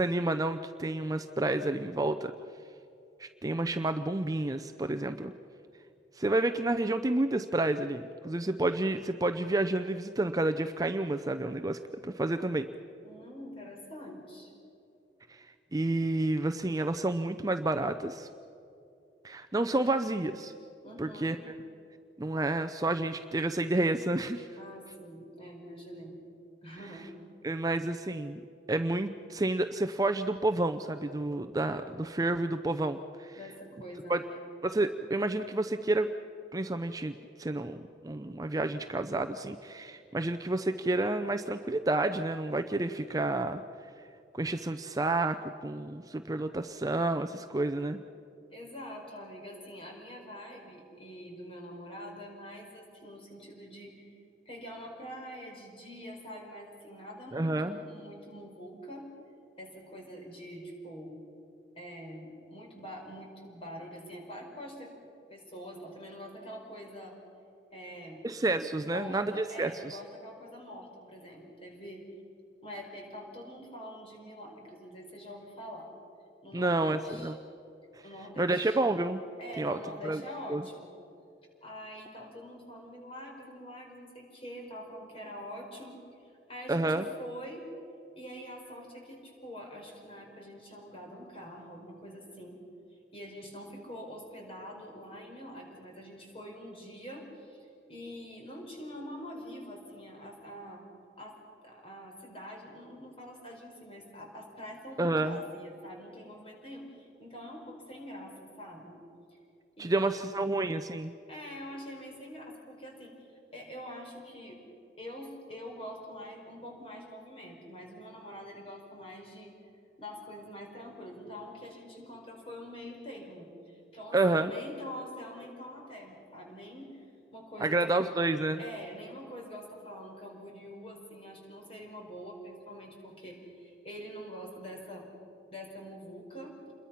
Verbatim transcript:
anima não que tem umas praias ali em volta. Tem uma chamada Bombinhas, por exemplo. Você vai ver que na região tem muitas praias ali. Inclusive você pode, você pode ir viajando e visitando, cada dia ficar em uma, sabe? É um negócio que dá pra fazer também. Hum, interessante. E assim, elas são muito mais baratas. Não são vazias, uhum. porque não é só a gente que teve essa ideia, sabe? Ah, sim, é, me ajudei. Mas assim, é muito. Você, ainda, você foge do povão, sabe? Do, da, do fervo e do povão. Essa coisa. Você pode, você, eu imagino que você queira, principalmente sendo um, uma viagem de casado, assim. Imagino que você queira mais tranquilidade, né? Não vai querer ficar com encheção de saco, com superlotação, essas coisas, né? Exato, amiga. Assim, a minha vibe e do meu namorado é mais assim, no sentido de pegar uma praia de dia, sabe? Mas assim, nada muito, Aham. muito muvuca. Essa coisa de, tipo, é, muito, ba- muito barulho, assim. É claro que pode ter pessoas lá, também não gosto daquela coisa é, Excessos, né? Nada de morta. É, não excessos. gosto daquela coisa morta, por exemplo. Teve uma época que tava todo mundo falando de Milagres, não sei se você já ouviu falar. No Não, essa não. Nordeste. No Nordeste é bom, Nordeste. viu? Tem, É, ó, no tem Nordeste é praia. ótimo. Aí tava todo mundo falando Milagres, Milagres, não sei o quê, tava falando que era ótimo. Aí a gente Aham. foi, e aí a sorte é que, tipo, a- acho que na época a gente tinha alugado um carro, alguma coisa assim. E a gente não ficou hospedado lá em Milagres, mas a gente foi um dia e não tinha uma alma viva, assim, a, a, a, a cidade, não, não falo a cidade em si, mas a- as praias são muito Aham. vazias, sabe? Não tem movimento nenhum. Então é um pouco sem graça, sabe? Te deu uma sensação E ruim, assim. é, eu achei meio sem graça, porque assim, é- eu acho que eu, eu gosto mais, um pouco mais de movimento, mas o meu namorado ele gosta mais de das coisas mais tranquilas. Então o que a gente encontrou foi um meio termo. Então, assim, nem Aham. tão ao céu, nem tão na terra, sabe? Nem uma coisa igual. Agradar os dois, né? É, nenhuma coisa igual você tá falando, Camboriú, assim, acho que não seria uma boa, principalmente porque ele não gosta dessa, dessa muvuca.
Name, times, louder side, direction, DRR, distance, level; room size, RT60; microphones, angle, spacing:
voice 1, 0.0-2.3 3.2-5.3 6.2-12.7 15.3-15.4 15.7-18.3 19.2-20.5 21.0-21.4 22.2-24.5 27.4-28.4 28.7-33.4 34.1-34.2 34.6-36.1 36.5-43.6 44.3-48.0 57.3-57.8 68.2-70.0 76.5-77.4 77.9-78.0 78.4-79.2 79.6-80.2 80.5-80.6 86.7-87.1 105.0-105.4 109.8-111.1 124.1-124.5 127.6-128.6, right 2 dB, 20° right, 8 dB, 0.5 m, -30 dB
voice 2, 13.0-14.5 20.8-21.4 24.6-26.2 26.6-27.1 33.3-34.4 48.5-54.2 54.4-59.1 59.6-61.2 61.8-64.9 65.3-67.2 67.7-68.2 68.8-72.0 72.6-75.9 76.4-77.3 78.0-78.8 79.4-80.9 81.6-86.0 86.5-87.7 88.1-92.6 93.1-100.8 101.2-101.4 101.6-109.0 109.8-110.5 111.3-113.1 113.5-114.6 115.0-119.5 120.0-127.0 127.3-128.2 128.6-135.1 135.5-136.6, equal, 30° left, 0 dB, 4.9 m, -45 dB
28.0 x 22.0 x 5.8 m, 2.7 s
head